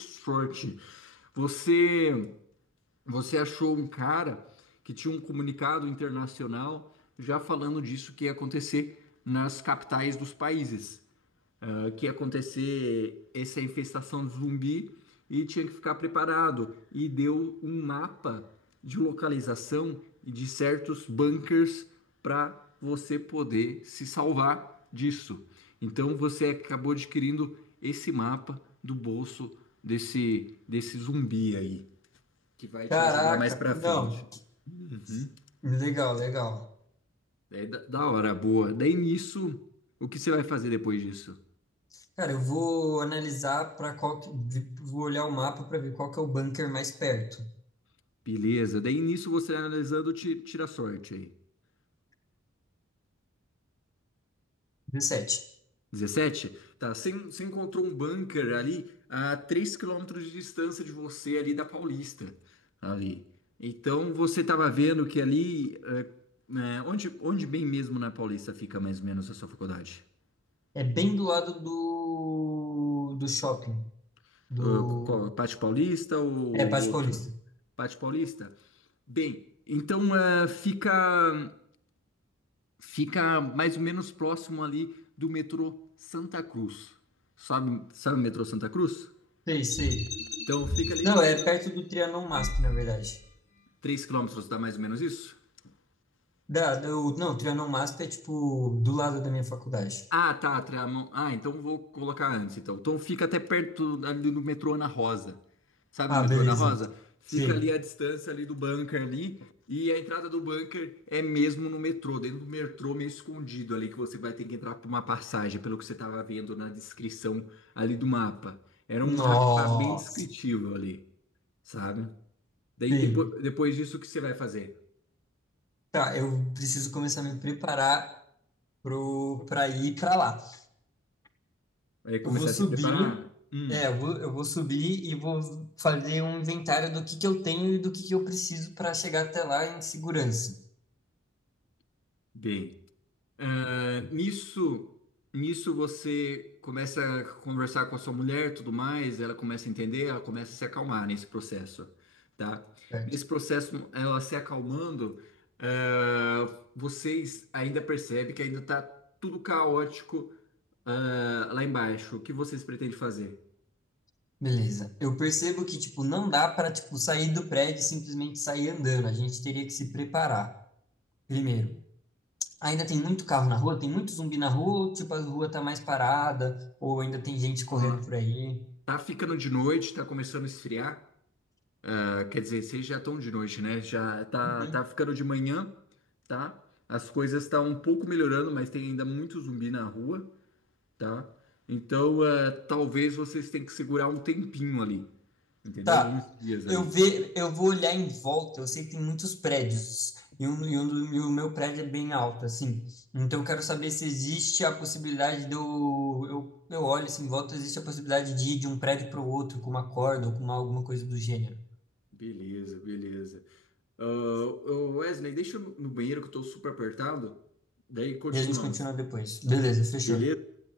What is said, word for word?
sorte. Você, você achou um cara que tinha um comunicado internacional já falando disso que ia acontecer nas capitais dos países. Uh, que ia acontecer essa infestação de zumbi e tinha que ficar preparado. E deu um mapa de localização e de certos bunkers para você poder se salvar disso. Então você acabou adquirindo esse mapa do bolso desse, desse zumbi aí, que vai te ajudar mais para frente. Uhum. Legal, legal. É da, da hora, boa. Daí nisso, o que você vai fazer depois disso? Cara, eu vou analisar para qual que, vou olhar o mapa para ver qual que é o bunker mais perto. Beleza. Daí nisso você analisando tira sorte aí. dezessete. dezessete? Tá, você, você encontrou um bunker ali a três quilômetros de distância de você ali da Paulista. Ali. Então você tava vendo que ali, é, onde, onde bem mesmo na Paulista fica mais ou menos a sua faculdade? É bem do lado do, do shopping. Do... Qual, Pátio Paulista? Ou... É, Pátio Paulista. Pátio Paulista? Bem, então uh, fica, fica mais ou menos próximo ali do metrô Santa Cruz. Sabe, sabe o metrô Santa Cruz? Sei, sei. Então fica ali... Não, é perto do Trianon Masp, na verdade. três quilômetros dá mais ou menos isso? Dá, do, não, o Trianon Masp é tipo do lado da minha faculdade. Ah, tá, Trianon. Ah, então vou colocar antes. Então, então fica até perto ali do metrô Ana Rosa. Sabe ah, o metrô beleza. Ana Rosa? Fica Sim. ali a distância ali do bunker ali. E a entrada do bunker é mesmo no metrô, dentro do metrô meio escondido ali, que você vai ter que entrar por uma passagem, pelo que você estava vendo na descrição ali do mapa. Era um mapa bem descritivo ali, sabe? Daí depois, depois disso, o que você vai fazer? Tá, eu preciso começar a me preparar pro, pra ir pra lá. Aí eu vou subir, hum. é, eu vou, eu vou subir e vou fazer um inventário do que, que eu tenho e do que, que eu preciso para chegar até lá em segurança. Bem, uh, nisso, nisso você começa a conversar com a sua mulher e tudo mais, ela começa a entender, ela começa a se acalmar nesse processo, tá? É. Nesse processo, ela se acalmando... Uh, vocês ainda percebem que ainda está tudo caótico uh, lá embaixo. O que vocês pretendem fazer? Beleza. Eu percebo que tipo, não dá para tipo, sair do prédio e simplesmente sair andando. A gente teria que se preparar. Primeiro, ainda tem muito carro na rua? Tem muito zumbi na rua? Ou tipo, a rua tá mais parada? Ou ainda tem gente correndo por aí? Tá ficando de noite, tá começando a esfriar. Uh, quer dizer, vocês já estão de noite, né? Já tá, uhum. tá ficando de manhã, tá? As coisas estão um pouco melhorando, mas tem ainda muito zumbi na rua, tá? Então, uh, talvez vocês tenham que segurar um tempinho ali, entendeu? Tá, dias, eu, ve, eu vou olhar em volta, eu sei que tem muitos prédios, e, um, e, um, e o meu prédio é bem alto, assim. Então, eu quero saber se existe a possibilidade de eu... eu, eu olho assim em volta, existe a possibilidade de ir de um prédio para o outro com uma corda ou com uma, alguma coisa do gênero. Beleza, beleza. Uh, Wesley, deixa eu no banheiro que eu tô super apertado. Daí continua. E a gente continua depois. Beleza, fechou. Beleza?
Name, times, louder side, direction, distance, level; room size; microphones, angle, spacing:
voice 1, 0.0-2.3 3.1-4.4 4.9-6.8 7.2-8.9 9.3-11.0 11.6-14.9 15.3-18.4 18.8-20.0 20.3-21.8 22.2-22.5 22.8-24.7 24.9-25.4 25.8-27.5 27.8-29.5 29.8-31.9 32.6-34.1 34.7-35.3 37.5-39.6 40.0-41.4 48.3-51.3 55.9-62.3 62.8-63.2 63.6-66.1 66.5-70.0 74.6-77.0 77.8-78.5 79.1-81.5 82.8-85.8 86.1-86.9 87.4-89.1 90.5-91.3 93.8-95.3 100.1-105.4 105.9-106.9 107.3-117.4 117.8-118.6 118.9-121.0 121.7-122.1 122.8-124.7 132.0-133.2 133.5-133.8 142.3-142.7 143.4-144.8 145.3-151.9 152.4-152.6 153.1-155.2 155.6-158.9 159.2-160.3 160.9-163.4 177.7-178.0 178.9-181.0 181.8-185.7 186.3-186.5 186.9-190.3 191.0-191.3 191.7-195.1 195.6-196.9 212.1-213.4 214.0-217.4 217.9-218.8 220.1-220.4, left 3 dB, 70° left, 1.2 m, -30 dB
voice 2, 32.9-34.1 35.6-36.6 42.2-47.5 54.9-55.4 70.7-73.8 74.5-75.2 76.5-77.2 89.5-90.1 91.0-93.2 96.5-100.0 106.1-106.7 107.4-107.6 119.0-120.0 122.9-123.2 125.9-128.1 128.8-130.6 132.2-133.2 133.7-140.6 152.9-153.1 164.4-170.5 171.3-171.8 172.6-178.6 184.4-184.8 195.9-196.1 196.7-211.6 218.3-220.2, left 2 dB, 15° left, 1.5 m, -29 dB
sound 1, 89.7-91.4 92.3-93.3, left 2 dB, 40° left, 2.8 m, -31 dB
29.5 x 9.9 x 9.5 m
head